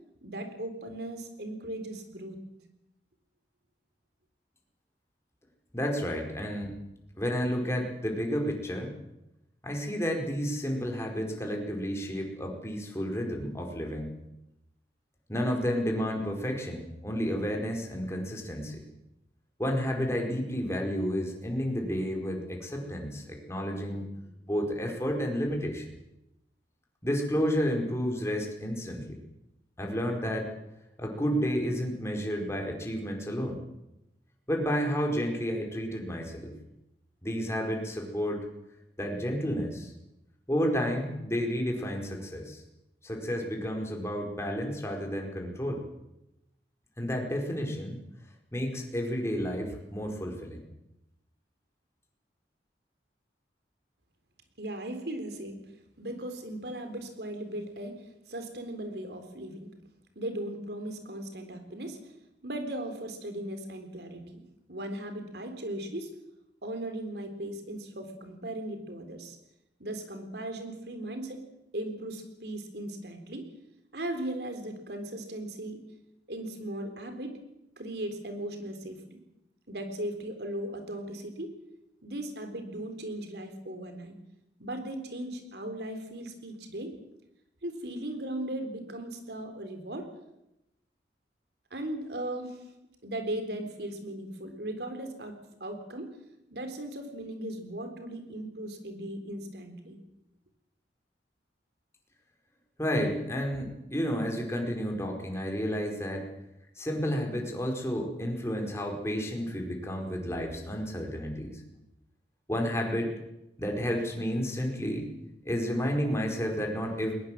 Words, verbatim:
That openness encourages growth. That's right. And when I look at the bigger picture, I see that these simple habits collectively shape a peaceful rhythm of living. None of them demand perfection, only awareness and consistency. One habit I deeply value is ending the day with acceptance, acknowledging both effort and limitation. This closure improves rest instantly. I've learned that a good day isn't measured by achievements alone, but by how gently I treated myself. These habits support that gentleness. Over time, they redefine success. Success becomes about balance rather than control. And that definition makes everyday life more fulfilling. Yeah, I feel the same because simple habits quietly build a sustainable way of living. They don't promise constant happiness, but they offer steadiness and clarity. One habit I cherish is honoring my pace instead of comparing it to others. This comparison free mindset improves peace instantly. I have realized that consistency in small habit creates emotional safety. That safety allow authenticity. This habit don't change life overnight, but they change how life feels each day. And feeling grounded becomes the reward, and uh, the day then feels meaningful regardless of outcome. That sense of meaning is what truly improves a day instantly. Right. And, you know, as we continue talking, I realize that simple habits also influence how patient we become with life's uncertainties. One habit that helps me instantly is reminding myself that not ev-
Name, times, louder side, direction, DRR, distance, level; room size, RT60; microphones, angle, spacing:
voice 1, 0.2-2.4 54.6-55.6 56.0-59.7 60.2-62.0 62.4-64.4 64.7-66.1 66.6-69.4 69.8-71.4 71.7-73.5 73.9-75.8 76.3-77.4 77.8-79.2 79.7-81.5 82.0-84.2 84.6-86.9 87.6-90.1 91.7-92.6 93.0-96.1 96.5-100.0, right 1 dB, 65° right, 6 dB, 4.0 m, -37 dB
voice 2, 5.7-6.8 7.2-9.0 9.6-14.1 15.3-18.8 19.6-24.2 24.5-25.9 27.0-29.2 29.8-30.5 31.0-33.6 34.5-36.5 37.2-38.5 39.0-39.9 40.5-42.6 43.0-45.8 47.0-48.0 48.5-50.6 102.8-106.3 106.8-111.6 112.5-113.1 113.6-115.1 115.4-117.1, equal, 15° left, 1 dB, 4.6 m, -31 dB
21.0 x 20.5 x 7.6 m, 0.89 s
head